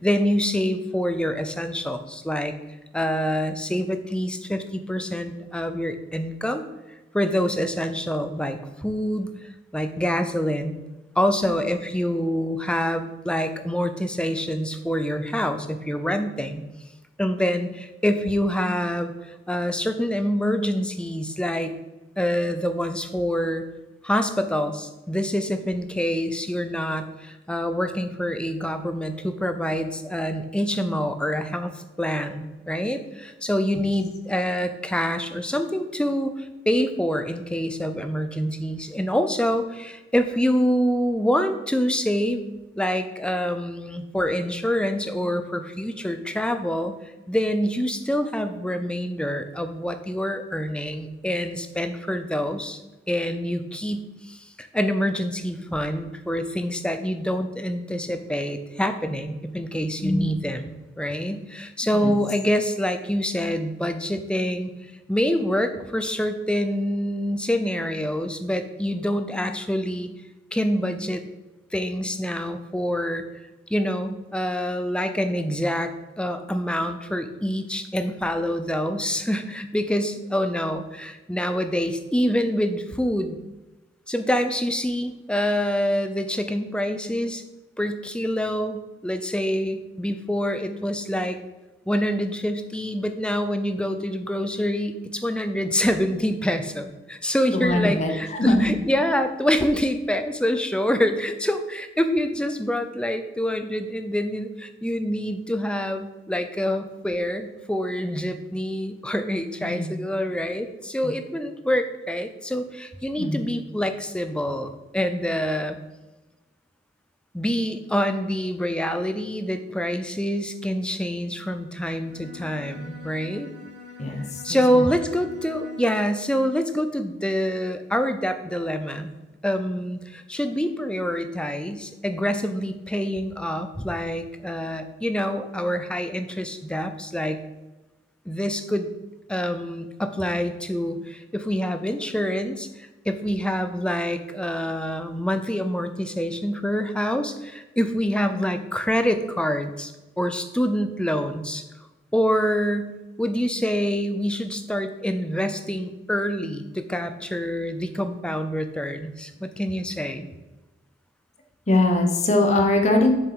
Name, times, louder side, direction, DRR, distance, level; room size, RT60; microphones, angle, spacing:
voice 1, 0.0-2.5 2.9-6.6 7.1-9.3 9.7-10.8 11.2-16.6 17.2-19.1 19.5-21.7 22.2-23.7 24.0-31.7 32.0-42.4 42.8-47.0 47.3-52.8 53.1-64.7 65.1-70.1 70.5-71.2 71.7-73.2 73.7-83.4 84.1-87.4 87.8-91.4 91.9-115.8 117.3-123.5 124.4-129.1 129.4-137.4 138.3-138.9 139.3-142.7 143.1-149.9 150.2-151.6 152.1-152.9 153.2-160.3, equal, 5° left, 8 dB, 0.6 m, -26 dB
voice 2, 60.0-60.3 61.9-62.1 97.5-98.7 109.6-109.9 111.0-111.1 113.2-113.5 124.0-124.8 161.7-163.2, left 2 dB, 40° left, 4 dB, 1.1 m, -22 dB
Bowed string instrument, 122.0-126.2, left 4 dB, 90° right, 3.1 m, -43 dB
7.1 x 6.6 x 4.9 m, 1.1 s
head